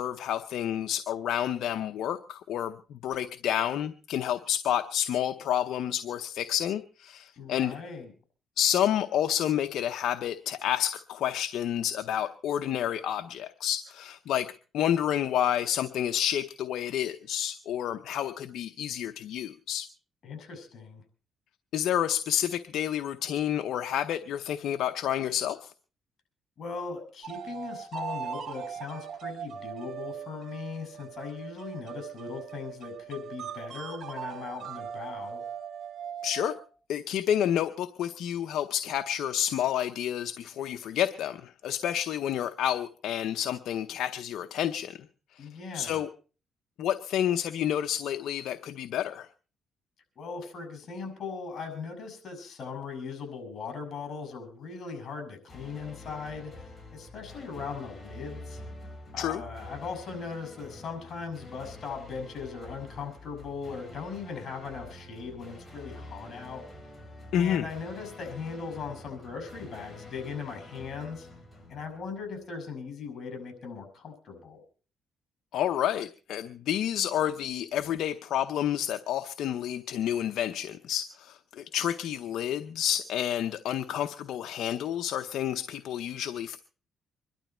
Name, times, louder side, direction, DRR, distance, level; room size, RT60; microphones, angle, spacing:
voice 1, 0.0-7.8 8.6-14.5 14.7-19.9 21.7-25.7 36.2-36.5 36.9-45.1 45.3-45.5 45.7-46.1 46.8-49.3 59.2-59.4 67.3-67.6 75.5-86.6, left 10 dB, 80° left, 9 dB, 0.7 m, -29 dB
voice 2, 7.4-8.1 20.2-21.0 26.6-35.4 45.4-46.0 50.1-58.6 59.1-66.6 67.3-71.3 71.7-74.6, left 5 dB, 55° left, 6 dB, 6.3 m, -39 dB
sound 1, 27.2-36.7, right 8 dB, 60° right, 2.7 m, -40 dB
sound 2, 55.5-72.5, left 1 dB, 15° left, 5.9 m, -47 dB
24.5 x 12.0 x 4.4 m, 0.39 s
cardioid pair, 90°, 0 cm